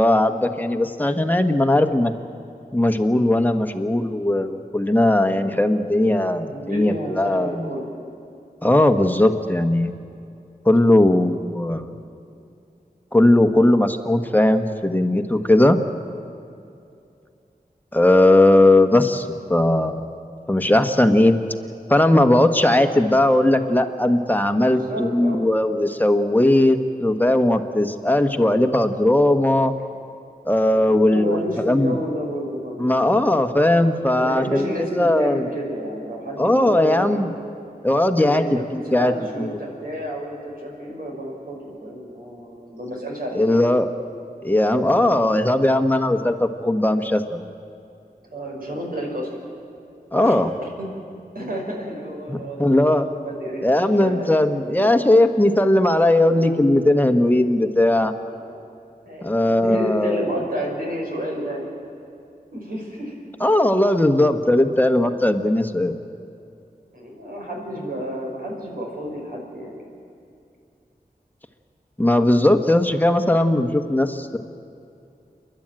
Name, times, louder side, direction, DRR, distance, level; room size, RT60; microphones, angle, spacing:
voice 1, 0.0-2.1 2.7-7.7 8.6-9.9 10.6-11.9 13.1-15.8 17.9-20.1 20.5-21.4 21.9-29.7 30.4-31.9 32.8-35.5 36.4-37.3 37.8-38.4 38.7-39.1 39.4-39.6 43.3-43.9 44.4-47.5 50.1-50.5 52.3-53.1 53.6-58.1 59.2-60.3 63.4-65.9 72.0-74.4, left 1 dB, 10° left, 6 dB, 1.4 m, -18 dB
voice 2, 6.5-7.9 10.8-10.9 24.5-25.5 29.8-29.9 30.7-32.8 34.1-37.2 38.2-43.6 48.3-49.3 50.2-50.4 50.8-50.9 51.3-54.9 58.4-58.6 59.1-61.8 62.5-63.2 66.9-69.8, equal, 70° right, -2 dB, 5.5 m, -30 dB
29.0 x 11.5 x 9.1 m, 2.6 s
cardioid pair, 45°, 16 cm